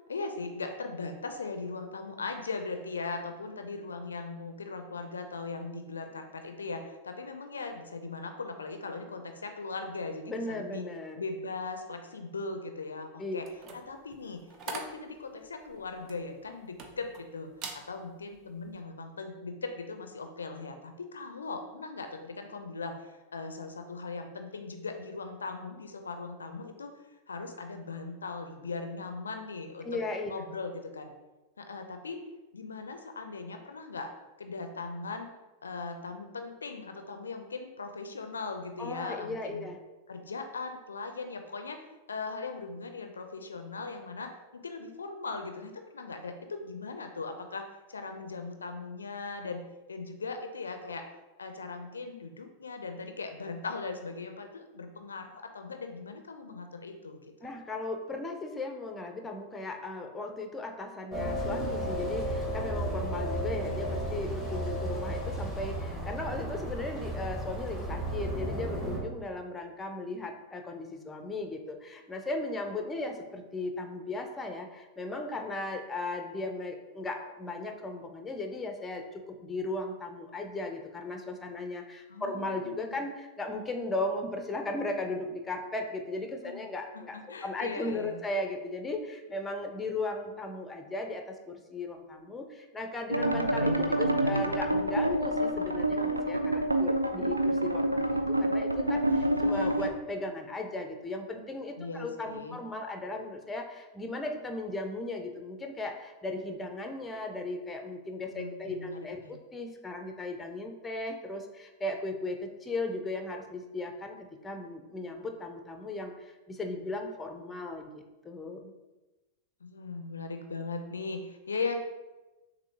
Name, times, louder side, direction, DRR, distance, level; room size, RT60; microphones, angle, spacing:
voice 1, 0.1-10.9 11.2-13.5 13.7-26.9 27.3-30.0 30.3-31.1 31.6-32.2 32.5-34.1 34.4-35.3 35.6-39.7 40.1-41.8 42.1-44.3 44.6-49.6 49.9-51.1 51.4-57.5 63.3-63.9 82.1-83.0 86.4-86.7 86.9-87.0 87.3-88.2 101.8-102.6 108.3-109.3 119.6-121.8, left 4 dB, 70° left, 6 dB, 0.4 m, -39 dB
voice 2, 10.3-11.2 13.2-13.4 29.8-30.3 38.8-39.8 57.4-87.2 87.4-118.7, left 2 dB, 10° left, 4 dB, 0.5 m, -36 dB
sound 1, 13.4-17.2 17.5-17.9 18.3-18.6, right 4 dB, 35° right, 0.5 m, -43 dB
sound 2, 61.1-69.0, right 1 dB, 10° right, 1.2 m, -33 dB
sound 3, 93.1-99.9, right 1 dB, 85° right, 0.3 m, -27 dB
6.2 x 2.6 x 2.7 m, 1.1 s
figure-of-eight pair, 90°, 0 cm